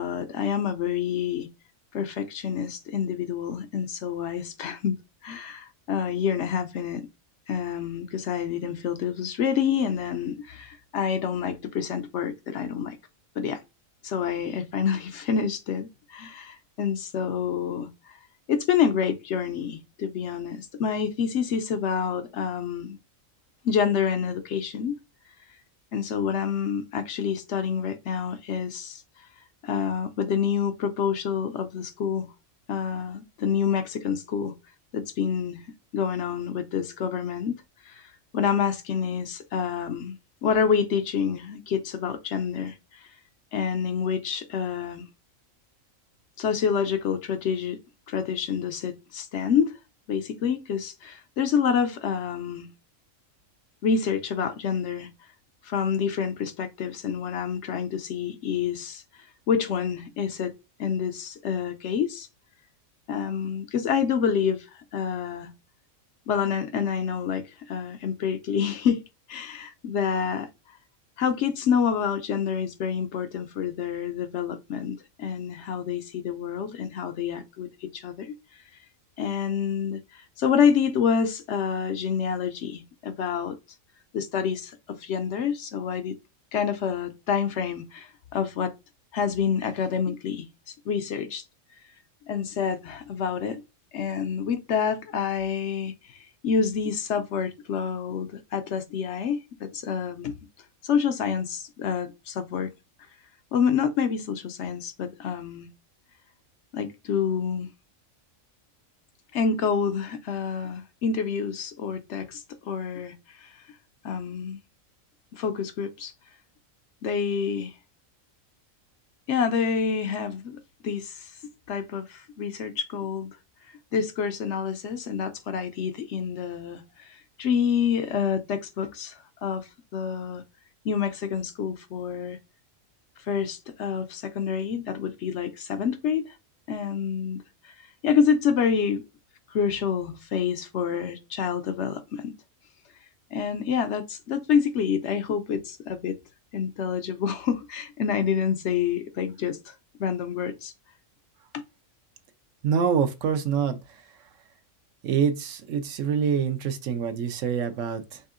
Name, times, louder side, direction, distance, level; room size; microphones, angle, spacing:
voice 1, 0.0-1.5 1.9-5.0 5.2-7.1 7.5-13.0 13.4-13.6 14.0-18.1 18.5-23.0 23.6-25.0 25.9-29.0 29.6-32.3 32.7-34.5 34.9-35.7 35.9-37.6 37.8-38.1 38.3-40.2 40.4-43.0 43.5-45.1 46.4-47.8 48.1-49.7 50.1-52.7 53.8-55.1 55.6-59.0 59.5-60.5 60.8-62.3 63.1-64.7 64.9-65.5 66.3-69.0 69.3-70.5 71.2-78.3 79.2-83.6 84.1-86.2 86.5-88.7 89.1-91.4 92.3-93.6 93.9-100.3 100.8-102.7 103.5-105.7 106.7-107.7 109.3-113.6 114.0-114.6 115.3-116.1 117.0-117.7 119.3-121.3 121.7-123.3 123.9-130.4 130.8-132.4 133.3-136.4 136.7-137.7 138.0-139.1 139.5-142.3 143.3-146.2 146.5-149.7 150.0-150.7, left 7 dB, 70° left, 0.8 m, -27 dB
voice 2, 152.6-153.8 155.0-158.2, right 7 dB, 70° right, 1.0 m, -25 dB
5.4 x 3.4 x 2.4 m
omnidirectional pair, 1.4 m